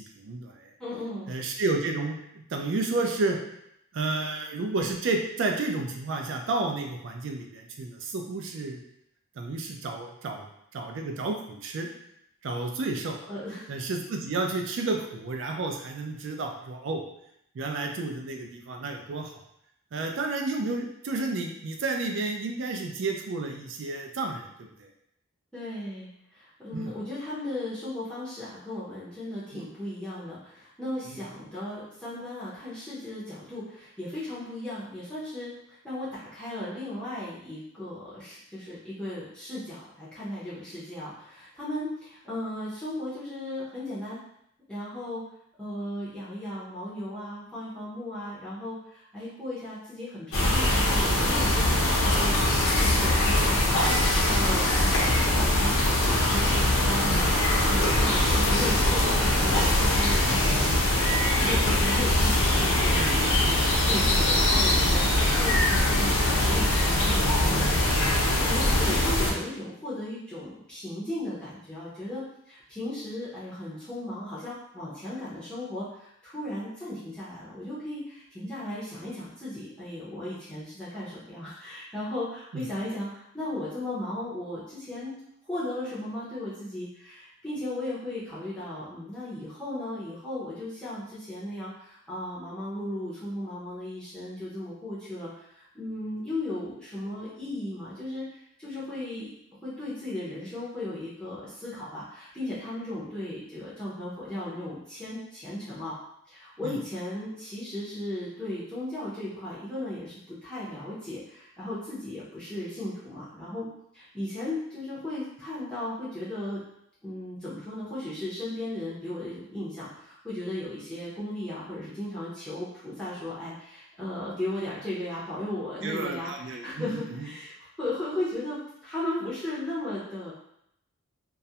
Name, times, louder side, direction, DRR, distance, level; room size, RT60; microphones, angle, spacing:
voice 1, 0.0-0.7 1.3-3.4 3.9-8.8 9.4-10.5 10.7-11.9 12.4-13.2 13.7-17.0 17.5-19.3 19.9-24.9 26.7-26.9 29.5-29.7 31.1-31.2 58.0-58.1 62.9-63.3 82.5-82.6 106.6-106.8 125.8-127.3, right 3 dB, 60° right, 3 dB, 0.3 m, -31 dB
voice 2, 0.8-1.3 13.3-13.7 25.5-44.2 44.7-45.2 45.6-60.7 61.0-85.2 85.4-99.3 99.6-105.9 106.3-113.7 113.9-116.6 117.0-130.3, left 1 dB, 5° left, -11 dB, 0.5 m, -36 dB
sound 1, 50.3-69.3, left 1 dB, 75° left, 0.6 m, -22 dB
2.3 x 2.0 x 2.7 m, 0.76 s
head